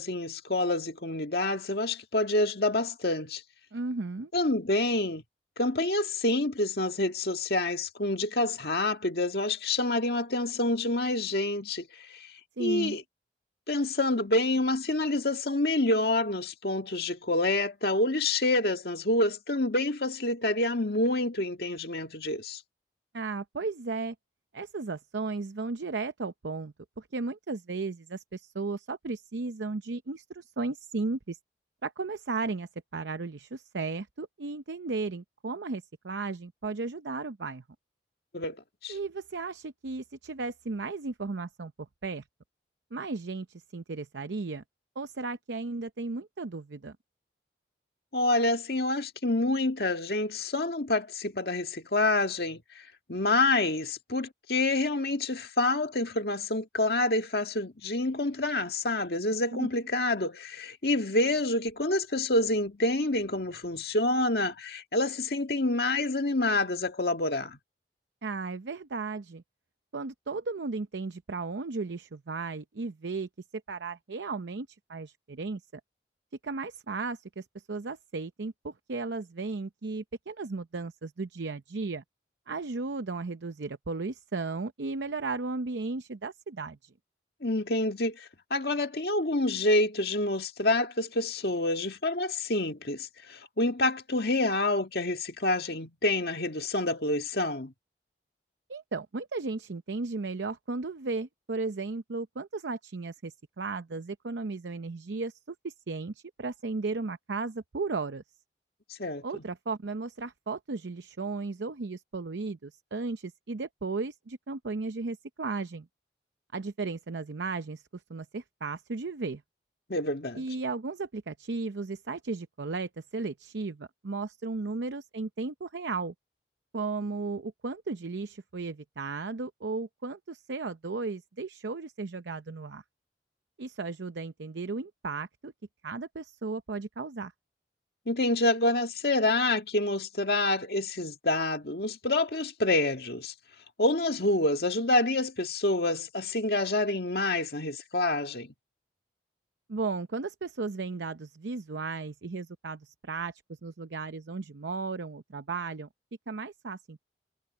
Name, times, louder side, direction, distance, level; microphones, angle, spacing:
voice 1, 0.0-3.4 4.3-5.2 5.6-12.3 12.6-13.0 13.7-22.6 38.3-39.0 48.1-52.6 53.1-67.6 87.4-97.7 109.0-109.4 119.9-120.4 138.1-143.3 143.8-148.5, left 2 dB, 60° left, 1.8 m, -27 dB
voice 2, 3.7-4.3 12.6-13.0 23.1-24.1 24.5-31.4 31.8-37.6 38.9-42.2 42.9-44.6 45.0-47.0 59.5-59.7 68.2-69.4 69.9-75.6 76.4-82.0 82.5-86.9 98.7-108.2 109.2-115.9 116.5-117.8 118.1-119.4 120.3-126.1 126.7-132.8 133.6-135.5 135.8-137.3 149.7-155.9 156.3-157.0, right 3 dB, 80° right, 0.7 m, -35 dB
head